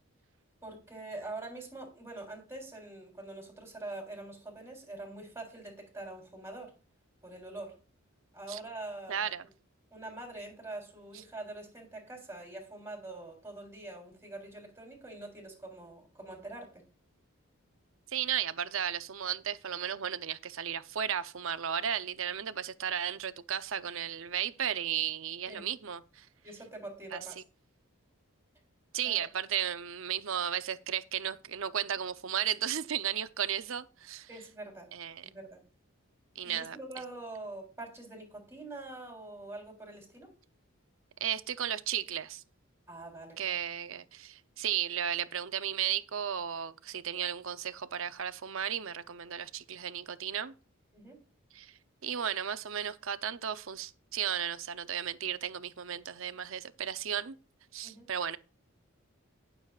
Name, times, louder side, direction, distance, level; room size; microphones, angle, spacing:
voice 1, 0.6-6.7 7.2-7.8 8.3-9.3 9.9-16.8 25.5-25.7 26.4-27.4 29.0-29.2 34.3-34.9 35.2-35.6 36.4-40.3 42.9-43.4 50.9-51.2 57.8-58.1, right 2 dB, 10° right, 3.5 m, -44 dB
voice 2, 9.1-9.4 18.1-26.3 27.1-27.2 28.9-34.3 34.9-35.2 36.4-36.8 41.2-42.4 43.4-50.5 51.5-57.3 57.7-58.4, right 9 dB, 65° right, 0.7 m, -34 dB
19.0 x 7.0 x 2.4 m
head